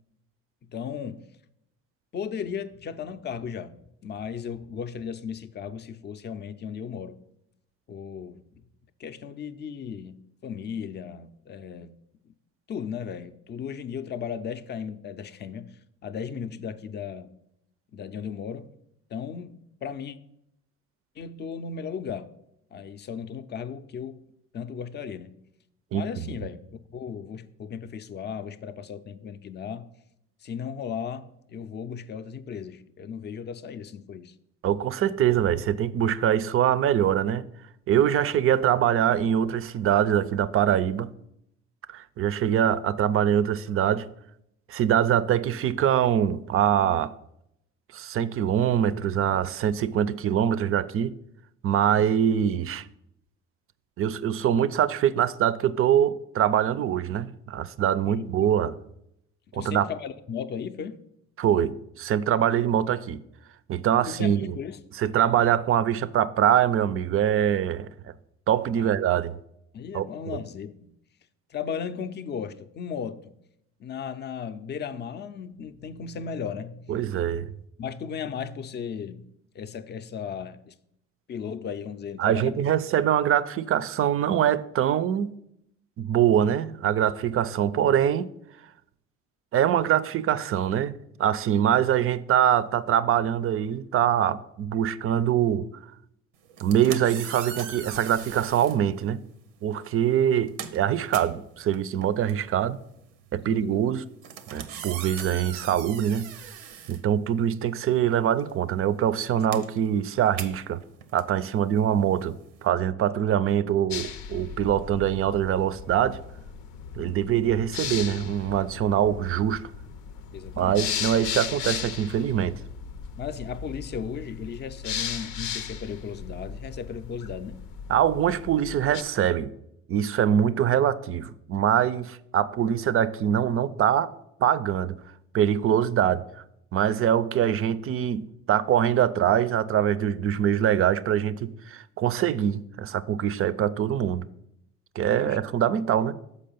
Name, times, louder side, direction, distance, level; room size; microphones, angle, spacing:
voice 1, 0.7-1.2 2.1-7.2 7.9-8.6 9.0-12.3 12.7-17.3 17.9-18.7 19.1-20.2 21.2-22.3 22.7-24.2 24.5-25.3 25.9-29.9 30.4-34.3 51.9-52.1 58.0-58.5 59.5-61.0 64.1-64.8 68.8-68.9 69.7-71.0 71.5-73.3 73.8-77.1 77.8-79.3 79.5-80.7 81.3-82.6 103.4-103.8 109.4-109.7 120.3-120.8 123.2-127.6 145.2-145.4, left 7 dB, 30° left, 0.5 m, -36 dB
voice 2, 34.6-37.4 37.9-41.1 41.9-44.1 44.7-47.1 47.9-51.1 51.6-52.8 54.0-58.7 59.5-59.9 61.4-63.2 63.7-64.5 65.0-67.9 68.5-69.3 69.9-70.4 76.9-77.5 82.2-85.3 86.0-88.3 89.5-90.9 91.2-95.7 96.6-99.2 99.6-102.8 103.3-104.0 104.5-106.3 106.9-110.8 111.1-112.4 112.6-116.2 117.0-119.6 120.6-122.6 127.9-129.5 129.9-134.1 134.4-134.9 135.3-136.2 136.7-138.2 138.5-144.2 145.0-146.1, right 10 dB, 40° right, 0.4 m, -23 dB
sound 1, 96.4-98.8 99.7-99.9 100.2-107.7 108.0-112.7, right 8 dB, 90° right, 0.7 m, -40 dB
sound 2, 113.9-129.0, left 8 dB, 75° left, 0.6 m, -36 dB
6.6 x 4.9 x 5.4 m
supercardioid pair, 75°, 33 cm